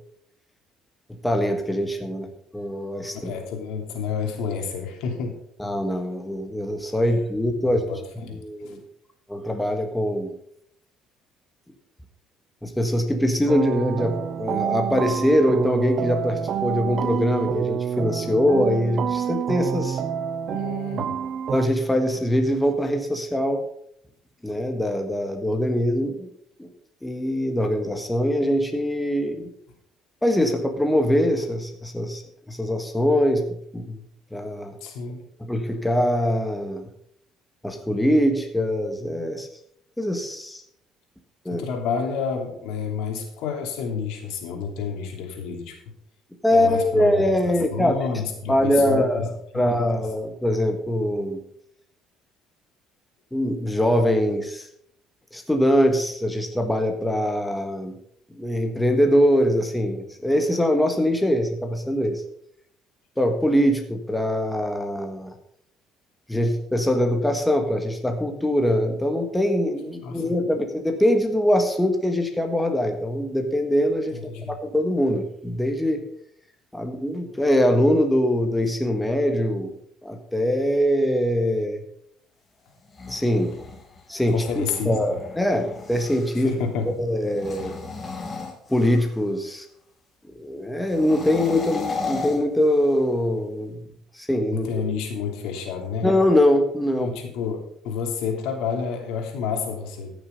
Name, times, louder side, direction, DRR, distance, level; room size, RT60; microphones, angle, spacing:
voice 1, 1.2-3.3 5.6-7.8 8.1-8.8 9.3-10.3 12.6-20.0 21.5-23.6 24.4-26.3 26.6-26.7 27.0-29.5 30.2-32.2 32.5-34.0 34.3-34.8 35.4-36.9 37.6-39.5 40.0-40.6 41.4-41.6 46.4-48.0 48.5-51.4 53.3-54.7 55.3-57.9 58.3-62.2 63.2-65.3 66.3-74.2 74.6-76.0 76.7-79.7 80.0-81.8 83.1-83.5 84.1-86.5 87.0-87.8 88.7-89.7 90.4-93.8 94.1-94.7 96.0-97.1, equal, 5° left, 4 dB, 1.6 m, -23 dB
voice 2, 3.2-5.4 7.6-8.8 20.5-21.2 34.8-35.2 41.5-45.8 46.5-47.2 47.4-49.3 49.5-49.8 70.0-70.4 74.1-74.6 84.3-85.2 86.4-87.0 87.5-87.6 94.5-96.1 97.0-100.1, left 6 dB, 80° left, 3 dB, 3.0 m, -30 dB
sound 1, 13.5-21.7, right 8 dB, 50° right, 0.6 m, -28 dB
sound 2, 82.7-86.5 87.2-89.3 90.9-93.2, left 4 dB, 25° left, 2.4 m, -35 dB
14.5 x 6.8 x 5.4 m, 0.70 s
cardioid pair, 115°, 0 cm